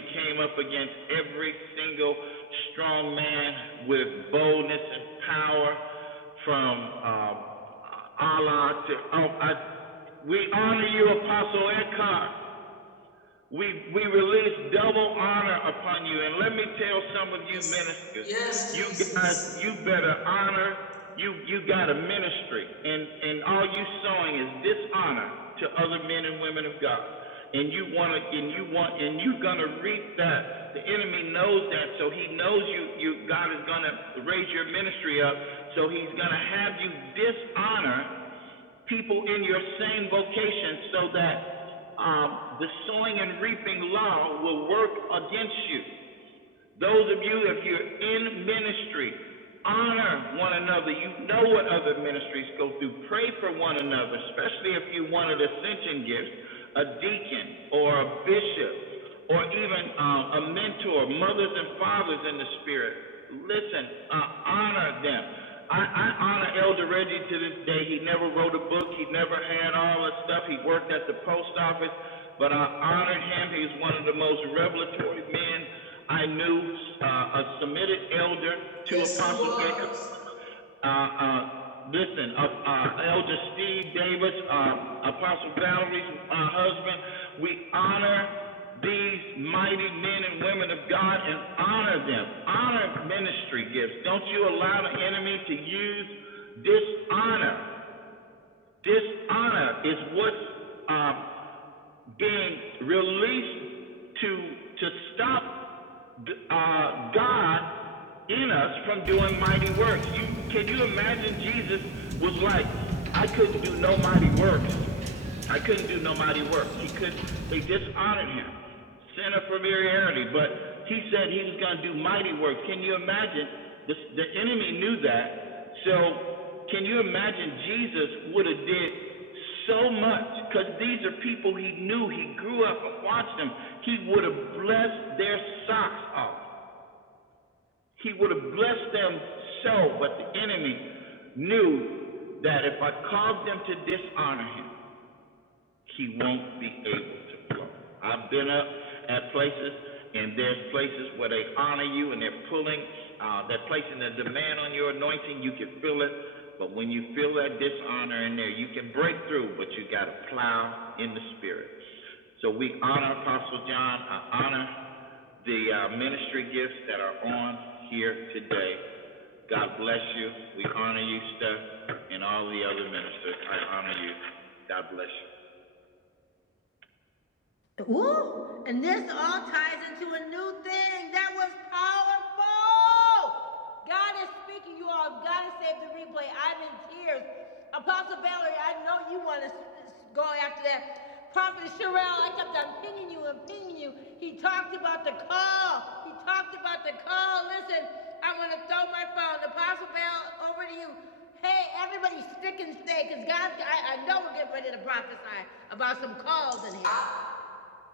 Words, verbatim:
came up against every single strong man with boldness and power, from um, Allah to, oh, I, we honor you, Apostle Eckhart. We, we release double honor upon you. And let me tell some of you ministers, yes, you guys, you better honor, you, you got a ministry. And, and all you sowing is dishonor to other men and women of God. And you want to, and you want, and you're going to reap that. The enemy knows that, so he knows you, you, God is going to raise your ministry up. So he's going to have you dishonor people in your same vocation, so that um, the sowing and reaping law will work against you. Those of you, if you're in ministry, honor one another. You know what other ministries go through. Pray for one another, especially if you wanted ascension gifts, a deacon or a bishop, or even um, a mentor, mothers and fathers in the spirit. Listen, uh, honor them. I, I honor Elder Reggie to this day. He never wrote a book. He never had all the stuff. He worked at the post office, but I honored him. He's one of the most revelatory men I knew, uh, a Semitic elder to yes, Apostle Eckhart. Uh, uh, listen, uh, uh, Elder Steve Davis, uh, Apostle Valerie's uh, husband. We honor these mighty men and women of God and honor them. Honor ministry gifts. Don't you allow the enemy to use dishonor. Dishonor is what's um, being released to, to stop uh, God in us from doing mighty works. You, can you imagine Jesus was like, I couldn't do no mighty works. I couldn't do no mighty works. He could, they dishonored him. Sin of familiarity, but he said he was going to do mighty works. Can you imagine? The, the enemy knew that. So can you imagine Jesus would have did so much, because these are people he knew. He grew up and watched them. He would have blessed their socks off. He would have blessed them so, but the enemy knew that if I caused them to dishonor him, he won't be able to flow. I've been up at places, and there's places where they honor you, and they're pulling, uh, they're placing a demand on your anointing. You can feel it, but when you feel that dishonor in there, you can break through, but you got to plow in the spirit. So we honor Apostle John. I honor the uh, ministry gifts that are on here today. God bless you. We honor you, Steph, and all the other ministers. I honor you. God bless you. Ooh, and this all ties into a new thing. That was powerful. God is speaking. You all have got to save the replay. I'm in tears. Apostle Valerie, I know you want to go after that. Prophet Sherelle, I kept on pinging you and pinging you. He talked about the call. He talked about the call. Listen, I want to throw my phone. Apostle Val, over to you. Hey, everybody stick and stay, because God, I, I know we're getting ready to prophesy about some calls in here.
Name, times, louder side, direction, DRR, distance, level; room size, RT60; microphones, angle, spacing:
voice 1, 0.0-9.6 10.2-12.3 13.5-18.2 18.5-18.9 19.2-20.8 21.2-38.1 38.4-38.6 38.9-41.4 42.0-45.8 46.8-49.1 49.6-58.8 59.0-62.9 63.3-78.6 78.9-79.9 80.3-81.5 81.9-88.3 88.8-97.7 98.8-100.5 100.9-101.2 102.2-103.5 104.1-105.4 106.2-107.6 108.3-118.5 119.1-123.5 123.9-125.3 125.7-126.2 126.7-128.9 129.3-136.4 138.0-141.9 142.4-144.6 145.9-147.7 148.0-164.8 165.4-168.8 169.5-171.6 171.9-174.3 174.7-175.2, right 4 dB, 85° right, 9 dB, 0.7 m, -28 dB
voice 2, 18.2-19.4 78.9-80.1 206.8-207.0, left 2 dB, 55° left, 2 dB, 4.3 m, -30 dB
Wind / Boat Water vehicle, 109.0-117.7, right 1 dB, 40° right, 1.8 m, -31 dB
voice 3, 177.8-178.3 178.7-183.3 183.9-187.2 187.7-190.8 191.3-193.9 194.2-197.9 198.2-200.9 201.4-205.4 205.7-206.9, left 4 dB, 75° left, 9 dB, 1.2 m, -29 dB
27.0 x 18.0 x 6.2 m, 2.6 s
head